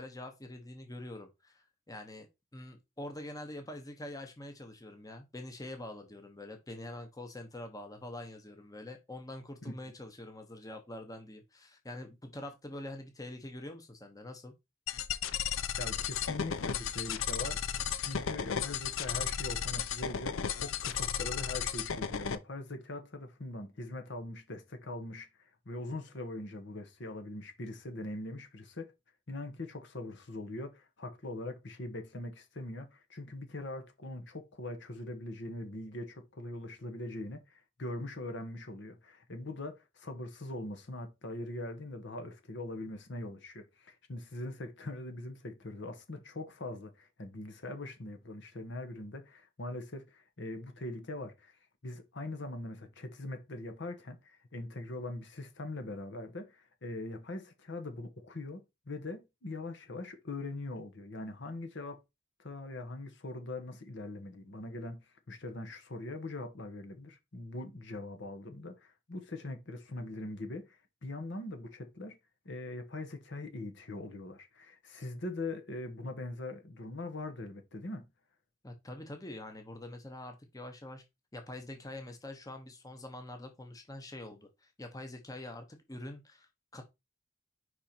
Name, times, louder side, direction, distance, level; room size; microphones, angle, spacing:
voice 1, 0.0-2.3 2.5-14.5 78.6-81.0 81.3-86.8, left 1 dB, 20° left, 1.0 m, -45 dB
sound 1, 14.9-22.4, left 8 dB, 80° left, 0.6 m, -34 dB
voice 2, 15.8-17.6 18.0-25.3 25.6-28.9 29.3-51.5 51.8-62.0 62.4-72.2 72.4-78.1, left 2 dB, 60° left, 1.1 m, -42 dB
5.1 x 4.3 x 4.4 m
head